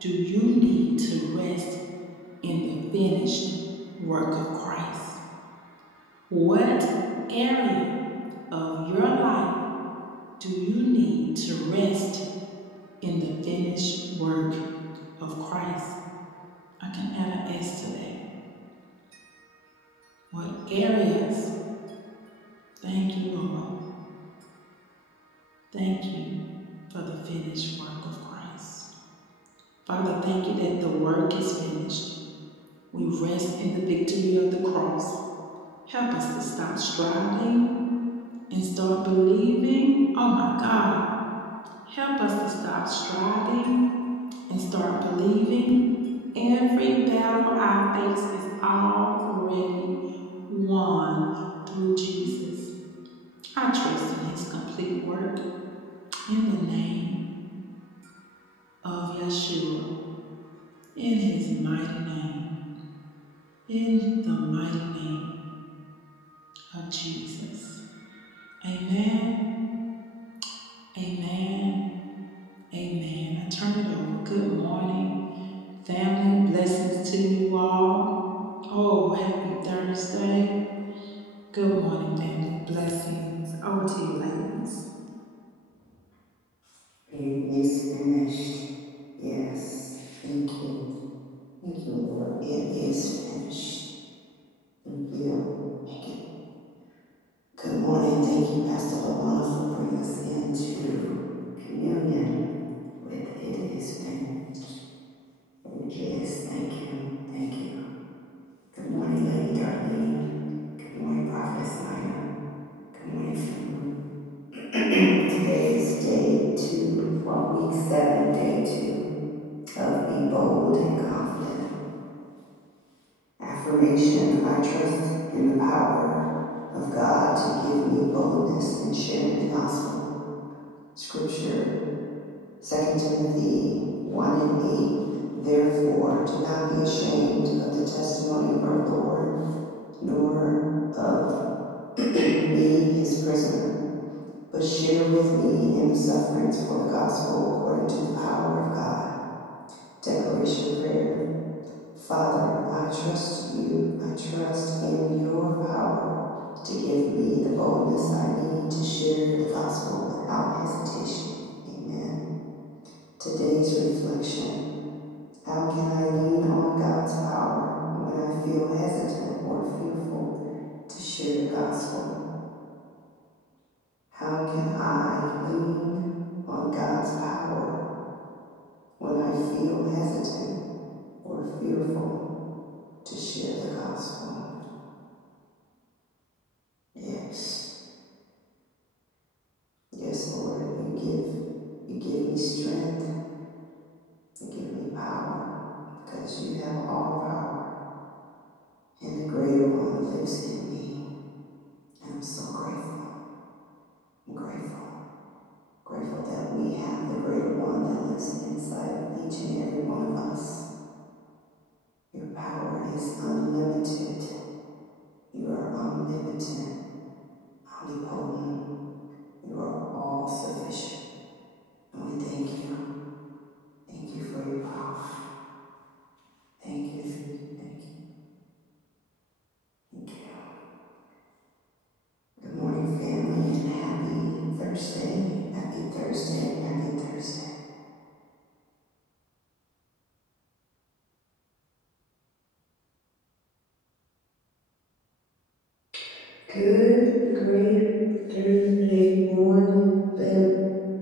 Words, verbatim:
Do you need to rest in the finished work of Christ? What area of your life do you need to rest in the finished work of Christ? I can add an S to that. What areas? Thank you, Lord. Thank you for the finished work of Christ. Father, thank you that the work is finished. We rest in the victory of the cross. Help us to stop striving and start believing. Oh my God. Help us to stop striving and start believing. Every battle I face is already won through Jesus. I trust in His complete work. In the name of Yeshua. In His mighty name. In the mighty name of Jesus. Amen. Amen. Amen. I turn it over. Good morning, family. Blessings to you all. Oh, happy Thursday. Good morning, family. Blessings. Over to you, ladies. It is finished. Yes. Thank you. Thank you, Lord. It is finished. Thank you. Thank you. Good morning. Thank you, Pastor Lavana, for bringing us into communion with It Is Finished. Yes, thank you. Thank you. Good morning, Lady Darlene. Good morning, Prophetess Ina. Good morning, family. Today is day two, well, week seven, day two of Be Bold and Confident. Affirmation: I trust in the power of God to give me boldness in sharing the gospel. Scripture: Second Timothy one and eight. Therefore, do not be ashamed of the testimony of our Lord, nor of me, His prisoner, but share with me in the sufferings for the gospel according to the power of God. Declaration prayer. Father, I trust you. I trust in your power to give me the boldness I need to share the gospel without hesitation. Amen. Today's reflection. How can I lean on God's power when I feel hesitant or fearful to share the gospel? How can I lean on God's power when I feel hesitant or fearful to share the gospel? Yes. Yes, Lord, you give, you give me strength, you give me power, because you have all power, and the greater one lives in me, and I'm so grateful. I'm grateful. Grateful that we have the greater one that lives inside of each and every one of us. Your power is unlimited. You are omnipotent, omnipotent. You are all sufficient. And we thank you. Thank you for your power. Thank you. Thank you. Thank you. Good morning, family, and happy Thursday. Happy Thursday. Happy Thursday. Good, great Thursday morning, family.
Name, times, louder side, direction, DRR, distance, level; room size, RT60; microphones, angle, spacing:
voice 1, 0.0-1.7 2.4-3.5 4.0-5.2 6.3-6.7 7.3-7.9 8.5-9.6 10.4-12.2 13.0-14.6 15.2-15.8 16.8-18.2 19.1-19.2 20.3-21.5 21.9-22.0 22.8-23.7 25.7-26.4 26.9-28.8 29.9-32.0 32.9-35.2 35.9-37.7 38.5-41.0 41.9-43.8 44.5-45.8 46.1-50.2 50.5-52.7 53.5-55.3 56.3-57.2 58.0-58.2 58.8-59.9 61.0-62.6 63.7-65.5 66.7-69.4 70.9-71.8 72.7-75.5 75.8-78.1 78.7-81.2 81.5-84.8, right 1 dB, 65° right, -2 dB, 0.5 m, -26 dB
voice 2, 87.1-88.6 89.2-90.9 91.6-93.8 94.8-95.5 95.8-96.1 97.6-101.2 101.6-102.4 103.0-104.3 104.6-104.8 105.7-107.8 108.8-110.3 110.8-112.2 112.9-113.9 114.5-119.1 119.7-121.7 123.4-126.3 126.7-130.1 131.0-131.8 132.6-139.5 140.0-140.6 140.9-141.4 142.0-143.7 144.5-149.1 150.0-151.2 152.0-156.1 156.6-162.2 163.2-164.7 165.4-170.3 170.9-172.2 174.1-176.0 176.5-177.8 179.0-180.5 181.2-182.2 183.0-184.5 186.9-187.7 190.0-191.2 191.9-193.1 194.5-195.5 196.1-197.7 199.0-201.0 202.0-203.1 204.3-204.9 205.9-210.6 212.1-214.4 215.3-216.7 217.6-218.6 219.4-220.9 221.9-222.8 223.9-225.2 226.6-227.3 227.6-227.7 229.9-230.6 232.4-237.5, equal, 85° left, -13 dB, 1.1 m, -26 dB
voice 3, 246.1-247.8 248.2-250.5, equal, 35° left, -15 dB, 0.8 m, -21 dB
2.9 x 2.2 x 3.2 m, 2.5 s
head